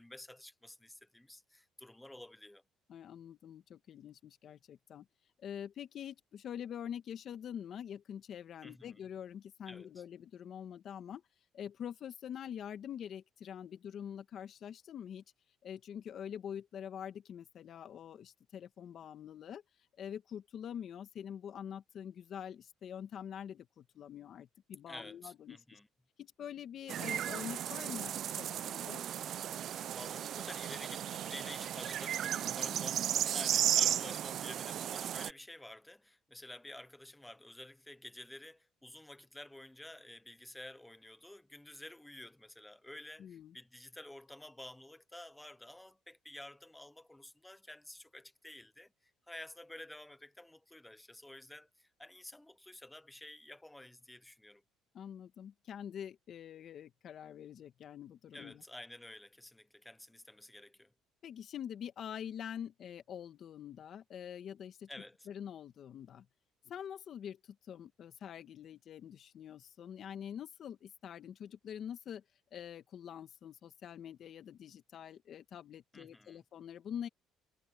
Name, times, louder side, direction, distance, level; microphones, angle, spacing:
voice 1, 0.0-2.6 8.6-9.0 9.7-10.0 24.9-25.9 29.5-54.6 58.3-60.9 64.9-65.3 75.9-76.4, left 1 dB, 5° left, 1.0 m, -51 dB
voice 2, 2.9-5.1 5.4-11.2 11.5-15.2 15.6-19.6 20.0-25.8 26.2-29.0 32.7-32.9 43.2-43.6 54.9-58.6 61.2-64.9 65.3-66.3 66.7-67.4 67.7-72.2 72.5-77.1, left 9 dB, 50° left, 1.8 m, -45 dB
sound 1, 26.9-35.3, right 10 dB, 55° right, 0.6 m, -35 dB
cardioid pair, 110°, 0 cm